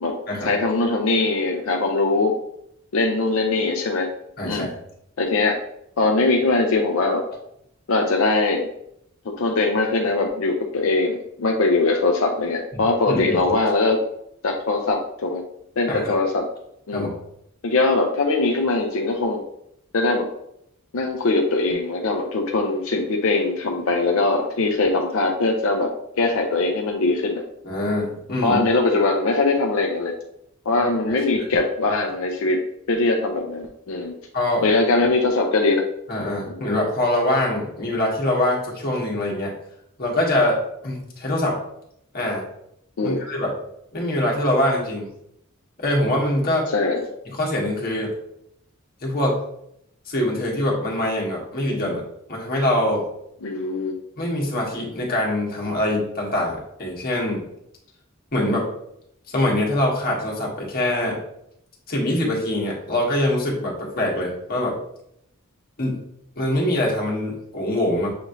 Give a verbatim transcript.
อ่าครับใช้ทำนู่นทำนี่หาความรู้เล่นนู่นเล่นนี่ใช่ไหมอ่าใช่แต่ทีเนี้ยตอนไม่มีขึ้นมาจริงๆผมว่าเราอาจจะได้ทบทวนตัวเองมากขึ้นนะแบบอยู่กับตัวเองมากกว่าอยู่กับโทรศัพท์อะไรเงี้ยเพราะว่าปกติเราว่าแล้วจากโทรศัพท์ถูกไหมเล่นอ่าแต่ครับโทรศัพท์อืมครับผมเมื่อกี้ว่าแบบถ้าไม่มีขึ้นมาจริงๆก็คงจะได้แบบนั่งคุยกับตัวเองแล้วก็แบบทบทวนสิ่งที่ตัวเองทำไปแล้วก็ที่เคยทำพลาดเพื่อจะแบบแก้ไขตัวเองให้มันดีขึ้นอะอ่าอืมเพราะอันนี้เราปัจจุบันไม่ค่อยได้ทำอะไรกันเลย เพราะว่ามันไม่มีแก็บบ้างในชีวิตเพื่อที่จะทำแบบนั้นอืมพอเหมือนกับการไม่มีโทรศัพท์ก็ดีนะอ่าอ่าเหมือนแบบพอเราว่างมีเวลาที่เราว่างสักช่วงหนึ่งอะไรเงี้ยเราก็จะอืมใช้โทรศัพท์อ่าอืมมันก็เลยแบบไม่มีเวลาที่เราว่างจริงๆเออผมว่ามันก็ใช่อีกข้อเสียหนึ่งคือไอ้พวกสื่อบันเทิงที่แบบมันมาอย่างแบบไม่หยุดหย่อนอะมันทำให้เราอืมไม่มีสมาธิในการทำอะไรต่างๆอะอย่างเช่นเหมือนแบบสมัยเนี้ยถ้าเราขาดโทรศัพท์ไปแค่สิบยี่สิบนาทีเนี่ยเราก็ยังรู้สึกแบบแปลกๆเลยว่าแบบอืมมันไม่มีอะไรทำมันโหงๆอะ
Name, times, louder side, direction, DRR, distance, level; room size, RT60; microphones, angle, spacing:
voice 1, 0.4-2.3 2.9-4.1 4.4-4.7 5.2-5.6 6.0-7.2 7.9-8.7 9.2-14.0 14.4-15.4 15.8-16.4 16.9-17.1 17.6-19.4 19.9-20.3 20.9-25.9 26.2-27.4 28.4-30.1 30.7-32.6 32.9-34.2 34.6-35.8 36.5-36.6 43.0-43.3 46.7-47.0 53.4-54.0, left 3 dB, 85° left, 2 dB, 0.5 m, -21 dB
voice 2, 4.4-4.7 12.7-13.4 15.9-16.0 16.9-17.1 27.6-28.6 31.1-31.2 34.3-34.6 36.1-39.5 40.0-41.6 42.1-42.4 43.0-43.5 43.9-45.1 45.8-46.7 47.3-48.1 49.0-49.4 50.1-52.0 52.3-53.0 54.2-57.4 58.3-58.7 59.3-61.2 61.9-64.8 65.8-66.0 66.4-68.1, left 1 dB, 45° left, -3 dB, 1.3 m, -23 dB
6.7 x 3.0 x 2.6 m, 0.74 s
head